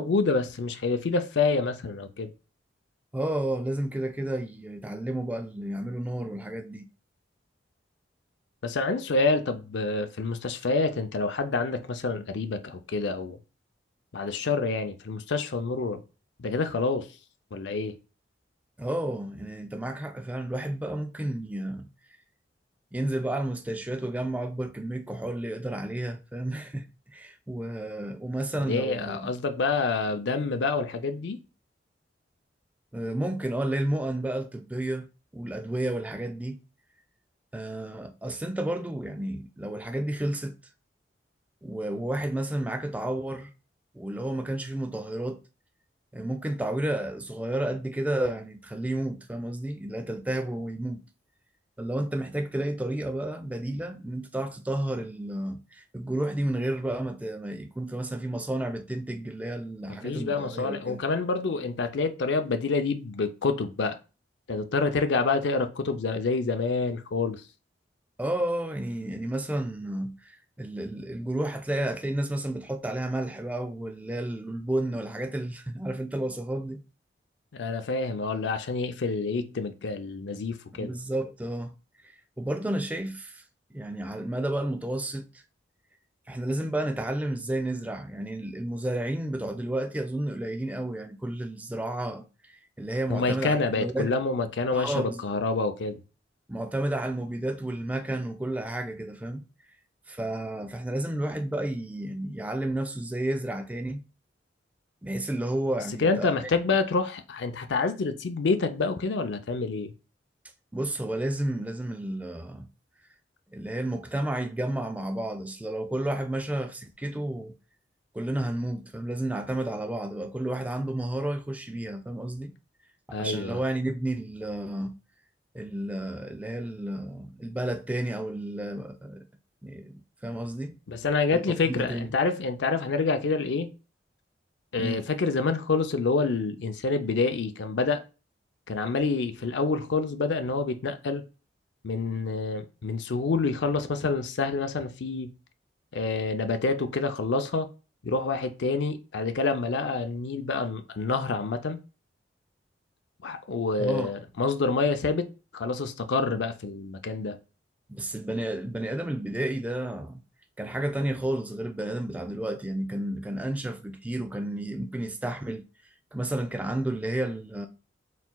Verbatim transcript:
موجودة بس مش هيبقى فيه دفاية مثلا او كده. اه اه لازم كده كده يتعلموا بقى ال- يعملوا نار والحاجات دي. بس أنا عندي سؤال، طب في المستشفيات انت لو حد عندك مثلا قريبك او كده، او بعد الشر يعني في المستشفى النور ده كده خلاص ولا ايه؟ اه يعني انت معاك حق فعلا، الواحد بقى ممكن ي- ينزل بقى على المستشفيات ويجمع اكبر كمية كحول اللي يقدر عليها، فاهم؟ و... ومثلا ليه لو قصدك بقى دم بقى والحاجات دي؟ ممكن اه اللي هي المؤن بقى الطبية والأدوية والحاجات دي. آه، أصل أنت برضو يعني لو الحاجات دي خلصت و- وواحد مثلا معاك اتعور واللي هو ما كانش فيه مطهرات، يعني ممكن تعويرة صغيرة قد كده يعني تخليه يموت، فاهم قصدي؟ لا تلتهب ويموت. فلو انت محتاج تلاقي طريقة بقى بديلة ان انت تعرف تطهر ال- الجروح دي من غير بقى ما ت- ما يكون في مثلا في مصانع بتنتج اللي هي الحاجات مفيش بقى المطهرة مصانع، وكده. وكمان برضو انت هتلاقي الطريقة البديلة دي بالكتب بقى. انت هتضطر ترجع بقى تقرا الكتب زي زي زمان خالص. اه اه يعني يعني مثلا ال- ال- الجروح هتلاقي هتلاقي الناس مثلا بتحط عليها ملح بقى واللي هي البن والحاجات اللي عارف انت الوصفات دي. انا فاهم اه، لا، عشان يقفل يكتم الك- النزيف وكده. بالظبط اه. وبرضه انا شايف يعني على المدى بقى المتوسط احنا لازم بقى نتعلم ازاي نزرع. يعني المزارعين بتوع دلوقتي اظن قليلين قوي، يعني كل الزراعة اللي هي معتمدة على مميكنة بقت كلها الادوات. مميكنة وماشية اه بز- بالكهرباء وكده. معتمدة على المبيدات والمكن وكل حاجة كده، فاهم؟ ف... فاحنا لازم الواحد بقى ي... يعني يعلم نفسه ازاي يزرع تاني، بحيث اللي هو بس يعني كده انت انت محتاج بقى تروح، انت هتعزل تسيب بيتك بقى وكده ولا هتعمل ايه؟ بص هو لازم لازم ال- اللي هي المجتمع يتجمع مع بعض. اصل لو كل واحد ماشي في سكته كلنا هنموت، فاهم؟ لازم نعتمد على بعض بقى، كل واحد عنده مهارة يخش بيها، فاهم قصدي؟ عشان اللي هو ايوه. يعني نبني ال ال اللي هي ال- البلد تاني او ال فاهم قصدي؟ بس انا جات لي القبيلة فكرة، انت تاني. عارف انت عارف هنرجع كده لايه؟ آه، مم. فاكر زمان خالص اللي هو الانسان البدائي كان بدأ، كان عمال ي- في الاول خالص بدأ ان هو بيتنقل من آه، من سهول يخلص مثلا السهل مثلا في آه، نباتات وكده خلصها، يروح واحد تاني بعد كده لما لقى النيل بقى النهر عامة وح- اه ومصدر مياه ثابت، خلاص استقر بقى في المكان ده. بس البني البني ادم البدائي ده كان حاجة تانية خالص غير البني ادم بتاع دلوقتي. يعني كان كان انشف بكتير وكان ي- ممكن يستحمل. مثلا كان عنده اللي هي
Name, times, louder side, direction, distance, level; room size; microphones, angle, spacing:
voice 1, 0.0-2.3 8.6-13.4 14.1-16.0 16.4-17.1 17.5-18.0 28.7-31.4 60.0-64.0 64.5-67.4 77.5-81.0 93.1-96.0 106.0-109.9 123.1-123.6 130.9-133.7 134.7-138.0 138.7-141.2 141.8-145.3 145.9-147.7 148.0-151.8 153.2-155.3 155.5-157.4, left 4 dB, 80° left, 0.5 m, -27 dB
voice 2, 3.1-6.9 18.8-21.9 22.9-29.3 32.9-35.1 35.3-36.6 37.5-40.6 41.6-43.5 43.9-45.4 46.1-51.0 51.8-61.0 68.2-76.8 80.8-81.7 82.0-83.4 83.7-85.3 86.3-94.2 94.7-95.2 96.5-99.4 100.1-104.0 105.0-106.4 110.7-112.7 113.5-117.5 118.1-122.5 123.2-125.0 125.5-129.3 129.6-130.8 131.3-132.1 134.8-135.1 153.8-154.1 157.9-160.2 160.6-165.6 166.1-167.7, right 1 dB, 10° right, 0.3 m, -31 dB
4.4 x 4.1 x 2.2 m
head